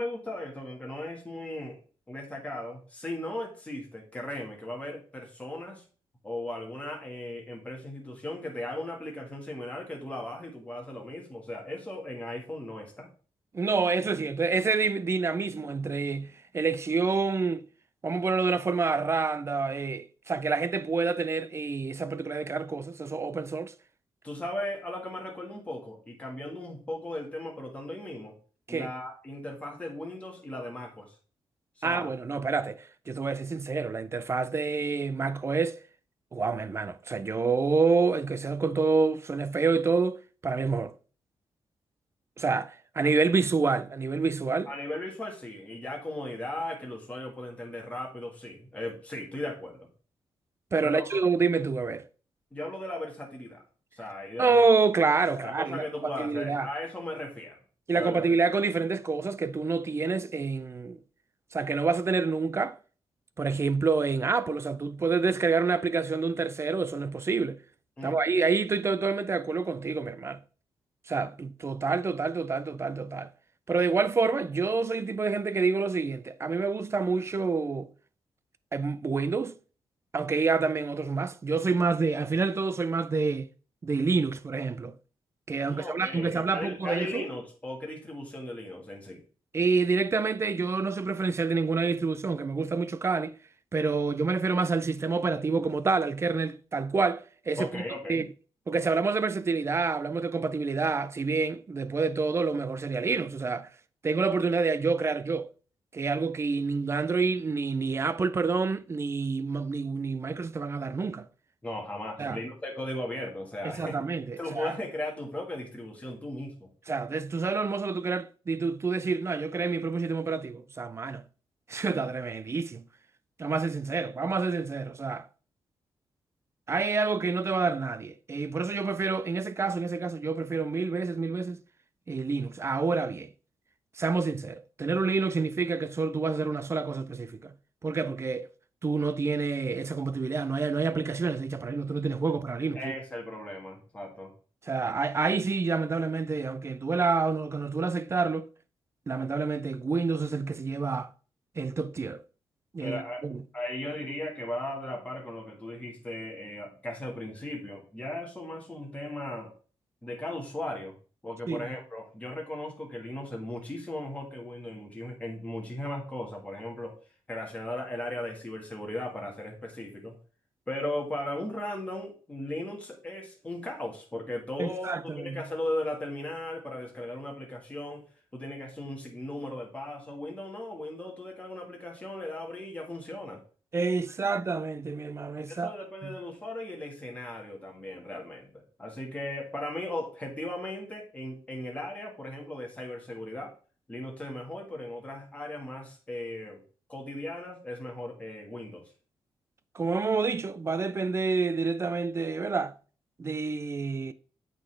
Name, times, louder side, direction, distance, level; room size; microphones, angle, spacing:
voice 1, 0.0-1.8 2.1-5.8 6.2-13.1 24.2-28.4 28.7-31.1 31.8-32.1 44.7-49.9 50.8-51.2 52.5-53.6 53.9-54.5 55.4-57.6 57.9-58.2 68.0-68.2 85.6-89.2 97.6-98.2 111.6-113.9 114.4-116.7 142.7-144.3 152.8-153.2 153.5-159.5 160.0-161.0 161.2-166.9 167.3-170.2 170.7-178.0 178.3-183.4 184.2-184.3 185.5-193.5 193.9-196.6 196.9-198.8, left 1 dB, 15° left, 1.4 m, -37 dB
voice 2, 13.5-17.6 18.0-23.7 28.7-28.9 31.8-35.8 36.3-40.9 42.4-44.7 50.7-52.1 54.4-56.7 57.9-61.0 61.5-62.8 63.4-67.6 68.0-70.4 71.1-73.3 73.7-77.9 78.7-79.5 80.1-83.5 83.8-84.9 85.5-87.2 89.5-93.4 93.7-97.8 98.1-98.3 98.7-103.7 104.0-105.5 105.9-111.3 112.2-112.4 113.7-114.7 116.9-121.2 121.7-122.8 123.4-125.3 126.7-131.6 132.1-133.3 134.0-137.5 137.8-138.5 138.8-142.9 144.7-148.5 149.1-151.1 151.6-152.2 152.7-153.4 161.5-161.7 174.6-175.4 183.7-185.7 186.0-186.1 199.7-202.7 203.2-204.1, right 4 dB, 25° right, 0.3 m, -28 dB
8.2 x 3.8 x 3.2 m
wide cardioid pair, 130°, 10 cm